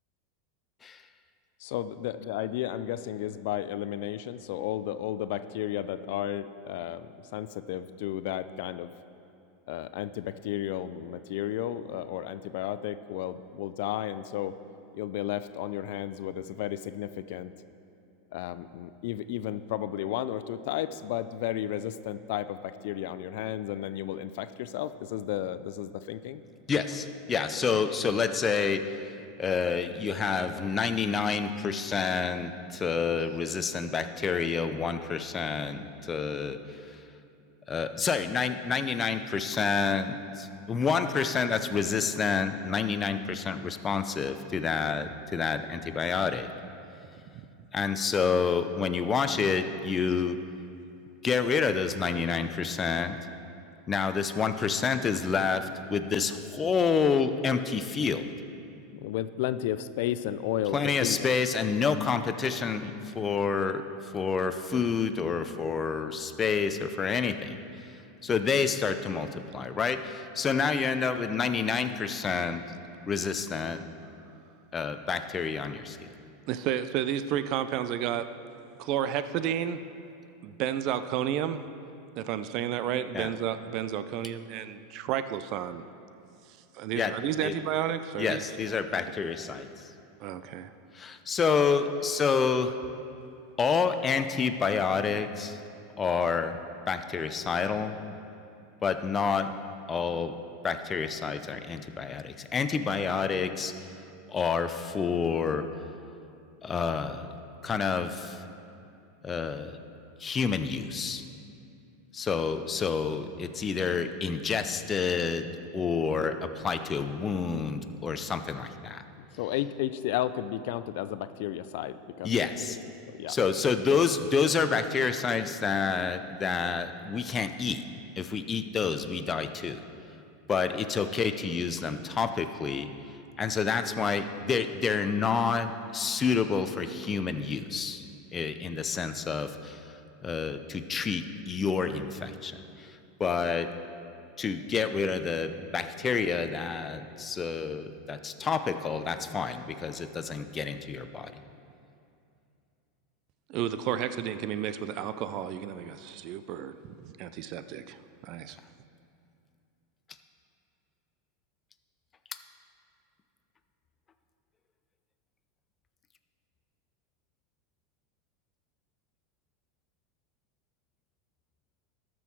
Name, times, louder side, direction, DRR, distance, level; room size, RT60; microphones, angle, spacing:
voice 1, 1.6-8.9 9.7-14.6 14.9-17.5 18.3-26.4 58.9-61.3 119.2-122.5 123.1-123.3, left 12 dB, 65° left, 14 dB, 0.3 m, -33 dB
voice 2, 26.7-37.0 37.7-46.5 47.7-50.4 51.2-53.2 53.9-58.3 60.7-67.6 68.2-72.6 73.1-73.8 74.7-76.0 83.1-83.3 87.0-87.1 87.4-87.5 88.2-89.9 90.9-92.8 93.6-95.6 96.0-96.6 96.9-97.9 98.8-99.5 99.9-100.3 100.6-103.9 104.3-105.7 106.6-107.3 107.6-108.4 109.2-109.8 110.2-111.2 112.1-115.5 115.7-119.0 122.2-122.8 123.3-127.8 128.2-129.8 130.5-132.9 133.4-138.0 138.3-143.7 144.4-151.3 162.3-162.4, left 5 dB, 25° left, 9 dB, 0.6 m, -29 dB
voice 3, 76.5-78.3 78.8-79.8 80.4-81.6 82.2-85.8 86.7-88.4 90.2-90.7 153.5-158.0 158.2-158.6, right 10 dB, 55° right, 12 dB, 0.4 m, -31 dB
13.0 x 6.2 x 4.6 m, 2.6 s
hypercardioid pair, 105°, 0 cm